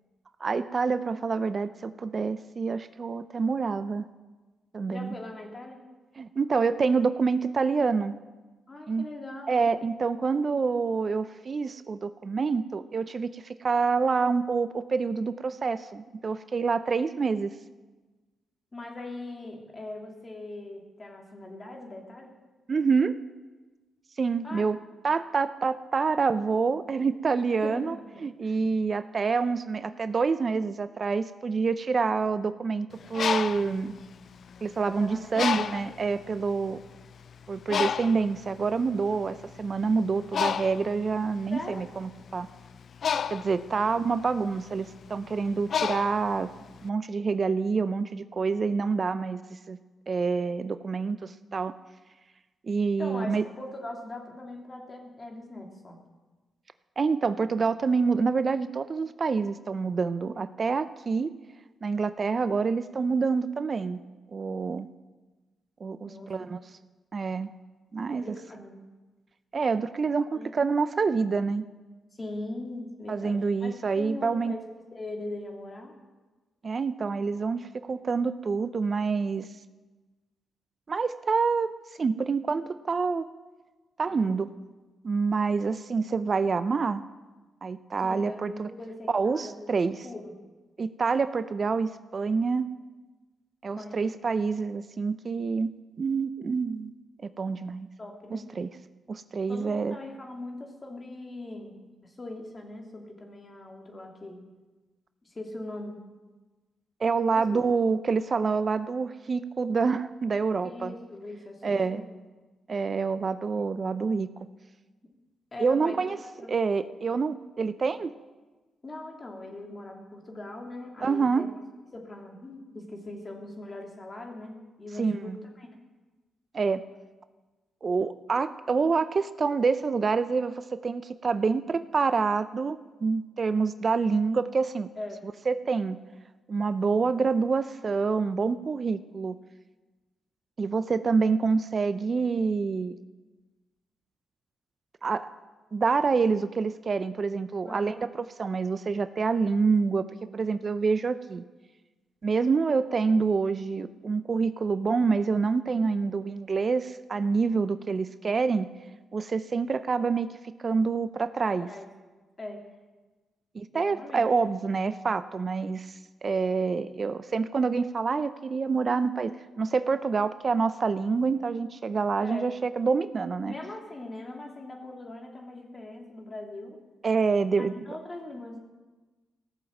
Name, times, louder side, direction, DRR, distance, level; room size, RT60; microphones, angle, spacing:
voice 1, 0.4-4.1 4.7-5.1 6.2-8.2 8.9-9.1 9.5-17.5 22.7-23.1 24.2-24.8 25.0-28.0 28.2-33.9 34.6-36.8 37.5-42.5 43.3-46.5 46.8-49.4 49.7-49.8 50.1-51.7 52.7-53.4 57.0-61.3 61.8-64.0 64.3-64.9 65.8-66.6 67.1-67.5 67.9-68.3 69.5-71.7 73.1-74.6 76.6-79.5 80.9-81.7 82.0-83.3 84.0-84.5 85.0-87.0 87.6-88.7 89.1-90.0 90.8-92.7 93.6-95.7 96.0-96.9 97.4-97.9 98.3-98.7 99.1-100.0 107.0-110.9 111.6-112.0 112.7-114.3 115.6-116.2 116.5-118.1 121.0-121.5 125.0-125.4 126.5-126.8 127.8-134.9 135.5-136.0 136.5-139.3 140.6-143.0 145.0-145.3 145.7-148.1 148.4-150.0 150.3-151.4 152.2-158.7 159.1-160.3 160.6-161.7 163.5-165.9 166.2-173.5 177.0-178.0, right 4 dB, 45° right, 13 dB, 0.5 m, -27 dB
voice 2, 4.9-5.8 8.7-9.6 18.7-22.3 24.4-24.7 27.5-28.6 34.9-35.3 41.5-41.8 53.0-56.0 66.0-66.5 68.1-68.9 70.3-70.6 72.1-74.6 74.9-76.0 84.0-84.5 88.0-90.4 93.7-94.1 98.0-98.5 99.5-104.4 105.2-106.0 107.3-107.6 110.6-112.2 115.5-116.5 118.8-121.5 121.9-125.7 135.0-135.2 147.7-148.0 161.4-161.9 162.4-162.7 163.7-164.2 172.2-172.5 173.4-176.8 177.6-178.6, left 2 dB, 35° left, 1 dB, 2.9 m, -41 dB
Bird, 32.9-34.8 35.3-36.0 36.7-36.9 37.1-46.8, left 7 dB, 65° left, 0.3 m, -31 dB
16.0 x 7.0 x 7.5 m, 1.2 s
supercardioid pair, 60°, 0 cm